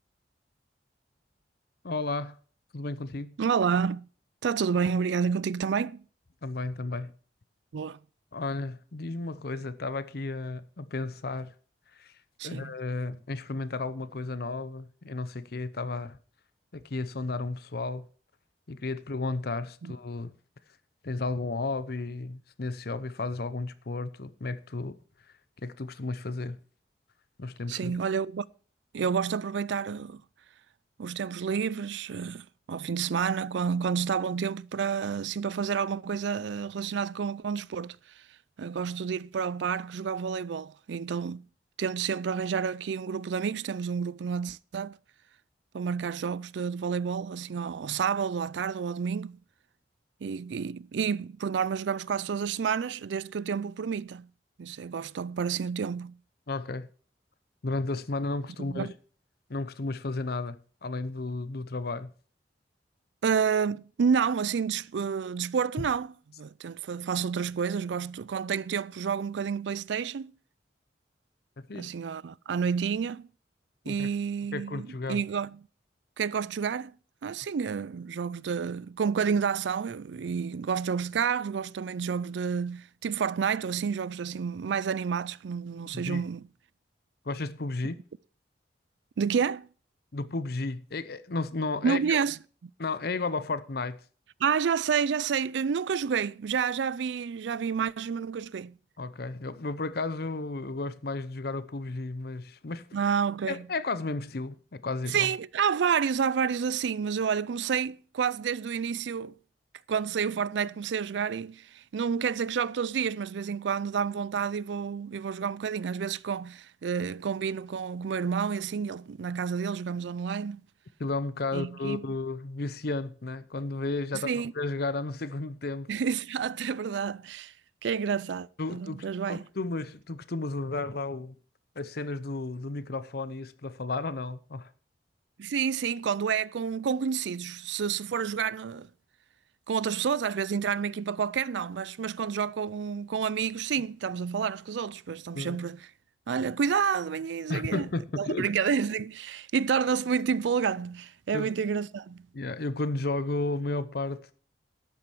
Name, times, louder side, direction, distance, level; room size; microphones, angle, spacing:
voice 1, 1.8-2.4 2.7-3.4 6.4-7.1 8.3-11.5 12.0-12.1 12.4-16.2 16.7-18.1 18.7-20.3 21.0-25.0 25.6-26.6 27.4-27.9 56.5-56.9 57.6-58.9 59.5-60.6 60.8-62.1 71.6-71.9 73.8-74.1 74.5-75.2 85.9-86.2 87.3-88.0 90.1-92.2 92.8-94.0 99.0-102.8 103.5-105.3 121.0-125.9 128.6-131.3 131.8-134.7 145.3-145.6 147.5-148.5 151.3-151.5 152.3-154.3, left 3 dB, 60° left, 0.7 m, -33 dB
voice 2, 3.4-4.1 4.4-6.0 7.7-8.0 12.4-12.7 19.8-19.9 27.7-28.5 28.9-30.2 31.0-38.0 38.6-41.4 41.8-45.0 45.7-49.4 50.2-54.3 54.6-56.2 58.6-58.9 63.2-70.3 71.7-73.3 73.9-75.6 76.2-76.9 77.2-86.4 89.2-89.7 91.8-92.4 92.6-92.7 94.4-98.7 102.9-103.7 105.1-109.3 109.9-120.6 121.5-122.0 124.1-124.5 125.9-127.5 127.8-129.4 135.4-138.9 139.7-145.8 146.3-147.9 148.2-152.2, right 6 dB, 85° right, 0.4 m, -29 dB
12.0 x 8.6 x 4.5 m
head